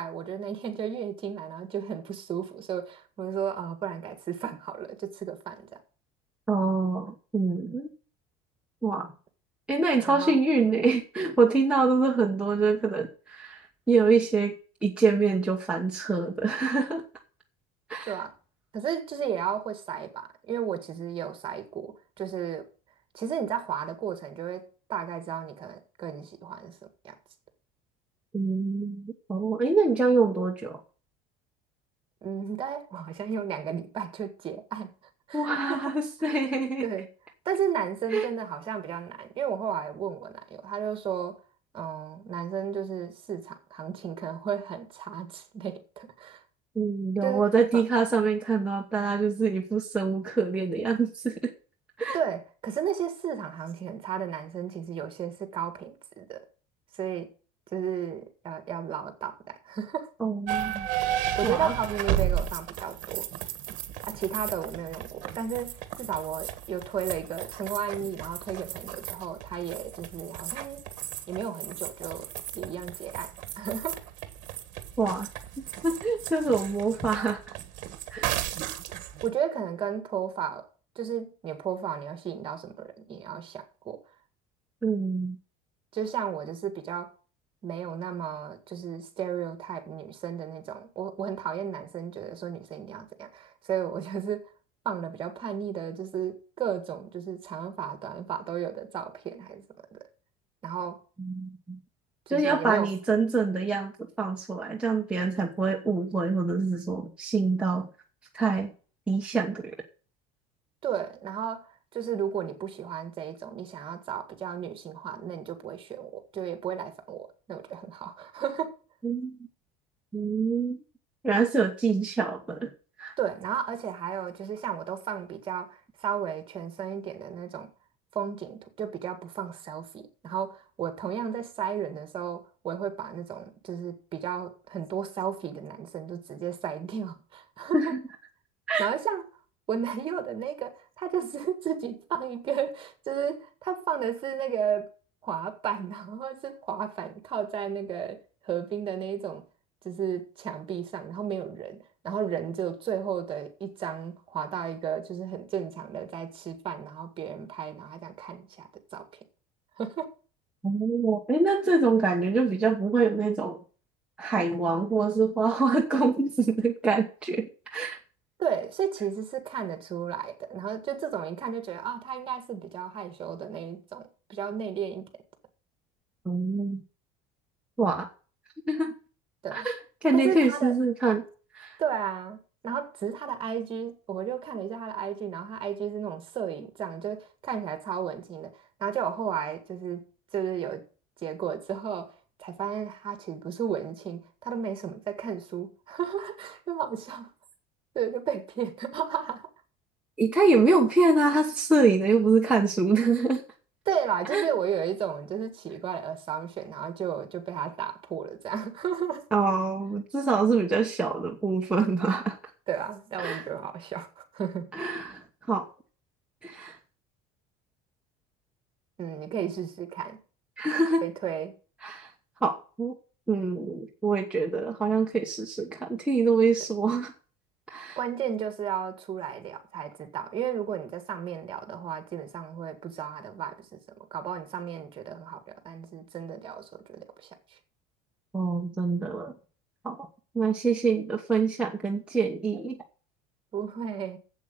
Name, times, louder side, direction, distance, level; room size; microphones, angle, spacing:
voice 1, 0.0-5.8 10.1-10.4 18.1-18.3 18.7-22.7 23.1-26.8 27.0-27.2 32.2-34.9 35.3-35.9 36.2-36.3 36.8-37.1 37.5-41.4 41.7-46.4 47.2-47.5 47.7-47.8 52.1-56.5 57.0-57.3 57.7-60.1 61.3-63.3 64.1-70.9 71.3-72.3 72.5-74.0 79.2-80.7 81.0-84.0 85.9-87.1 87.6-94.5 94.9-99.6 99.9-100.0 100.6-101.0 102.3-102.9 110.8-118.7 123.2-127.7 128.1-137.9 138.8-139.2 139.7-144.9 145.2-149.4 149.8-151.8 152.0-159.1 159.8-160.1 168.4-175.1 179.4-179.7 180.1-180.7 181.8-190.0 190.3-190.8 191.2-192.1 192.4-197.3 197.9-199.5 203.9-209.2 212.7-214.6 219.0-220.2 221.0-221.5 228.0-237.3 243.5-244.2, right 9 dB, 30° right, 2.0 m, -33 dB
voice 2, 6.5-7.9 8.8-9.1 9.7-14.5 14.8-17.0 17.9-18.2 28.3-30.8 35.3-36.9 38.1-38.3 46.7-51.5 52.0-52.2 60.2-60.9 61.4-61.7 75.0-75.3 75.8-77.4 78.1-78.3 84.8-85.4 101.2-101.8 102.3-103.9 104.2-107.9 108.3-108.7 109.1-109.7 119.0-119.4 120.1-120.8 121.2-122.7 123.0-123.1 137.7-138.0 138.7-138.9 160.6-163.6 164.2-168.0 176.2-176.8 177.8-178.1 178.7-178.9 179.5-179.8 180.0-181.2 181.5-181.8 200.2-203.4 204.3-204.4 209.3-212.4 213.2-213.4 214.7-215.6 216.4-216.8 220.6-221.0 221.8-222.1 222.4-223.0 223.3-227.1 227.7-228.0 238.3-239.3 239.8-240.0 240.3-242.8, right 4 dB, 5° right, 1.2 m, -25 dB
sound 1, 60.5-79.3, right 11 dB, 50° right, 1.4 m, -34 dB
8.1 x 8.0 x 8.9 m
cardioid pair, 155°, 17 cm